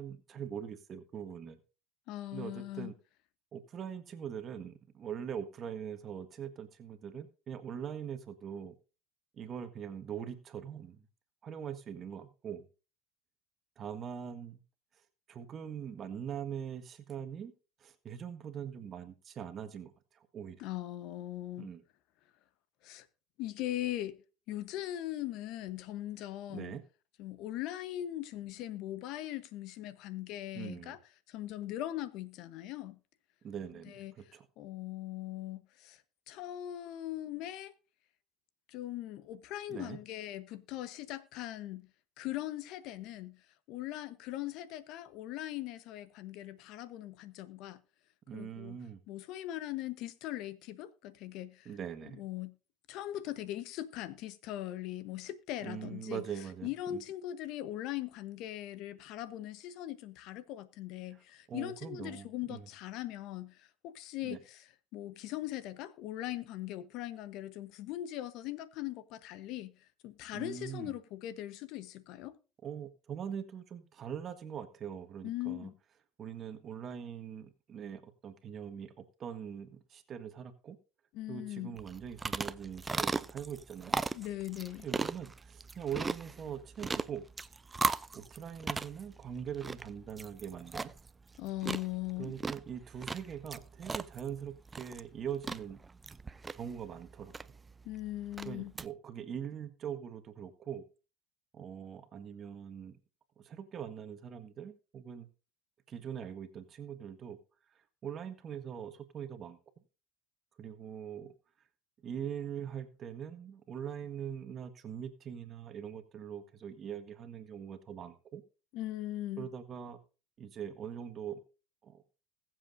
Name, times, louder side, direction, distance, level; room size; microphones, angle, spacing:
voice 1, 0.0-1.6 2.3-2.9 3.5-8.7 9.4-11.0 11.4-12.7 13.8-14.6 15.3-17.5 17.8-20.7 21.6-21.8 26.5-26.8 30.5-31.0 33.4-34.5 39.7-40.0 48.3-49.0 51.6-52.2 55.6-57.0 61.1-61.2 61.5-62.7 64.2-64.4 70.3-70.9 72.6-75.7 76.2-80.8 81.3-84.0 84.8-87.3 88.1-90.9 92.2-95.8 96.5-97.5 98.4-100.9 101.5-103.0 103.4-105.3 105.9-107.4 108.0-109.6 110.6-111.3 112.0-118.4 119.4-120.0 120.4-121.4 121.8-122.0, right 8 dB, 40° right, 1.4 m, -42 dB
voice 2, 2.1-2.9 20.6-21.7 22.8-23.1 23.4-24.2 24.5-26.8 27.2-31.0 31.3-33.0 33.8-34.1 34.6-36.0 36.3-37.7 38.7-41.9 42.2-43.4 43.7-47.8 48.3-48.8 49.1-51.7 52.2-52.5 52.9-56.2 56.6-64.6 64.9-72.4 75.2-75.7 81.1-81.8 84.1-84.9 91.4-92.3 97.8-98.7 118.7-119.5, left 14 dB, 60° left, 1.0 m, -40 dB
sound 1, 81.8-98.9, right 4 dB, 20° right, 0.5 m, -38 dB
20.5 x 7.6 x 2.6 m
supercardioid pair, 105°, 0 cm